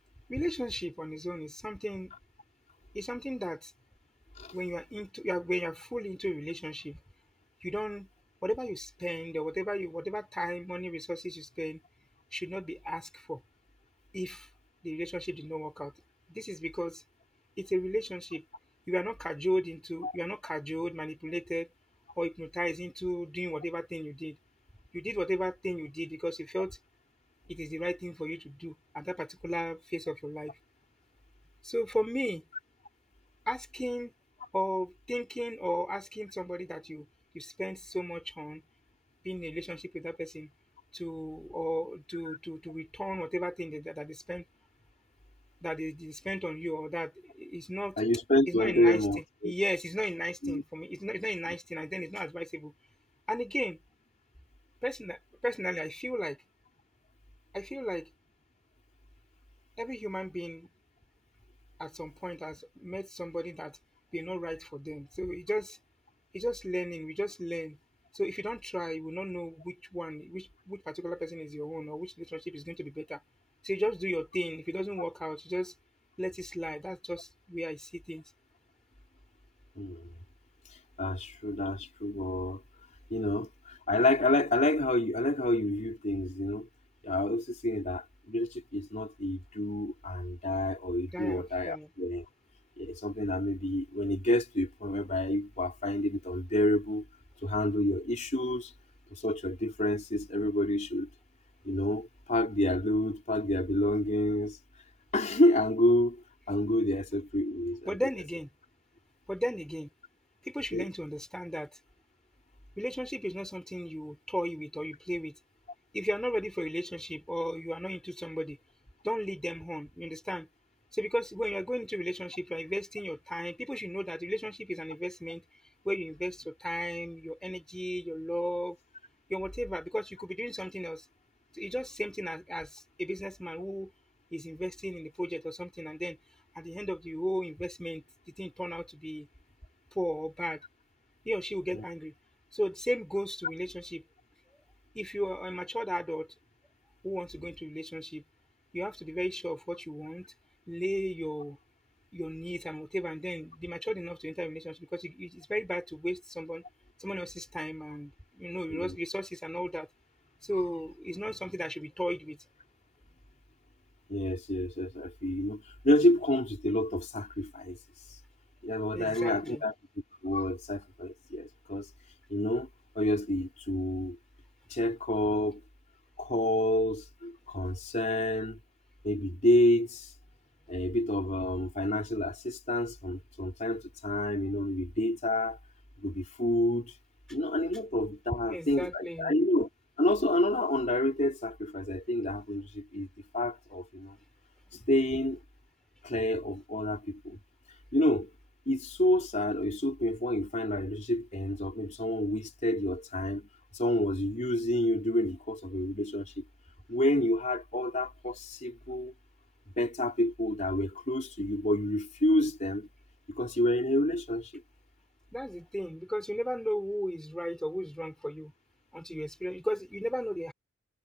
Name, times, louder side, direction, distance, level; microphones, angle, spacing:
voice 1, 0.3-2.1 2.9-3.7 4.5-7.0 7.6-8.1 8.4-11.8 12.3-13.4 14.1-14.5 14.8-15.9 16.3-17.0 17.6-18.4 18.9-21.7 22.2-24.4 24.9-26.8 27.5-30.5 31.6-32.4 33.5-34.1 34.5-37.1 37.3-38.6 39.2-40.5 40.9-44.4 45.6-48.0 48.5-49.0 49.4-52.7 53.3-53.8 54.8-56.4 57.5-58.1 59.8-60.7 61.8-63.8 64.1-65.8 66.3-67.8 68.1-73.2 73.6-75.7 76.2-78.2 91.1-91.9 107.9-108.5 109.3-109.9 110.4-111.8 112.8-115.3 115.9-118.6 119.0-120.5 120.9-125.4 125.8-128.8 129.3-131.0 131.5-133.9 134.3-136.2 136.5-138.0 138.4-139.3 139.9-140.6 141.2-142.1 142.5-144.0 144.9-146.3 147.0-148.2 148.7-150.3 150.7-151.6 152.1-156.6 157.0-159.9 160.4-162.4 168.9-169.6 188.5-189.4 215.3-218.5 218.9-220.5, equal, 5° left, 4.3 m, -35 dB
voice 2, 48.0-49.5 50.4-50.6 79.8-80.1 81.0-82.6 83.1-86.7 87.0-92.2 92.8-97.0 97.4-98.7 99.1-101.1 101.6-104.6 105.1-108.0 110.7-110.9 141.7-141.8 158.7-159.0 164.1-167.8 168.6-169.7 170.2-171.9 172.3-172.7 172.9-174.2 174.7-175.6 176.2-178.6 179.0-180.1 180.7-185.6 186.0-186.9 187.3-189.7 190.0-193.1 193.3-194.2 194.7-195.4 196.0-197.4 197.9-198.3 198.7-203.5 203.7-206.4 206.9-209.1 209.8-212.9 213.3-214.6, left 1 dB, 35° left, 4.7 m, -29 dB
head